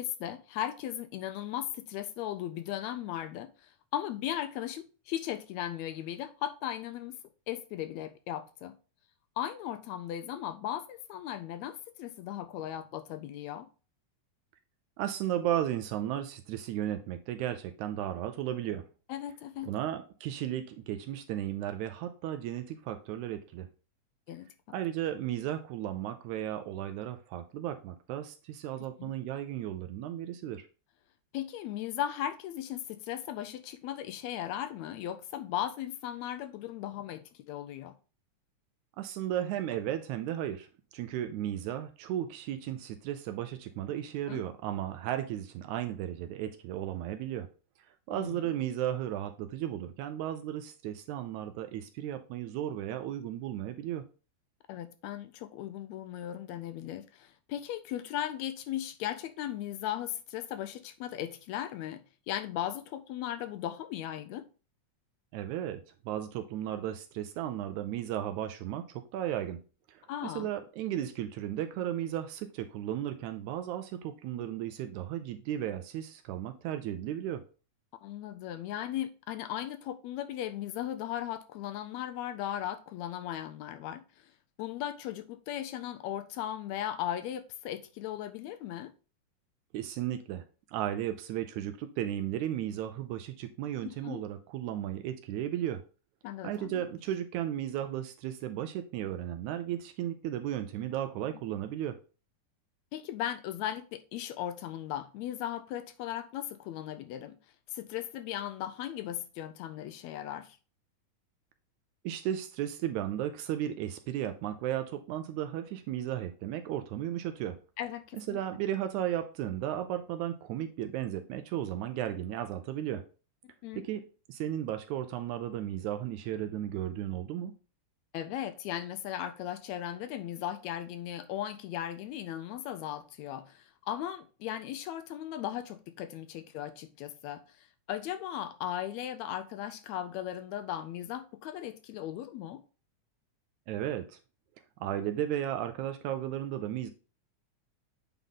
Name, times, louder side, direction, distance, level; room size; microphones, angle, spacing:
voice 1, 0.0-7.2 7.5-8.8 9.4-13.7 19.1-19.7 24.3-24.5 28.8-29.1 31.3-37.9 44.3-44.4 48.1-48.5 54.7-64.5 70.1-70.5 78.0-84.3 84.6-88.9 93.8-94.2 96.2-96.8 102.9-107.4 107.7-110.6 117.8-118.4 123.6-123.8 128.1-142.6, left 11 dB, 80° left, 1.7 m, -37 dB
voice 2, 15.0-18.9 19.7-23.7 24.7-30.7 39.0-40.7 40.9-47.5 48.1-54.0 65.3-69.6 69.9-77.4 89.7-90.4 90.7-95.8 96.4-102.0 112.0-117.6 118.3-123.0 123.8-124.0 124.3-127.5 143.7-144.2 144.8-146.9, right 11 dB, 80° right, 1.9 m, -35 dB
8.2 x 3.7 x 3.8 m
omnidirectional pair, 3.6 m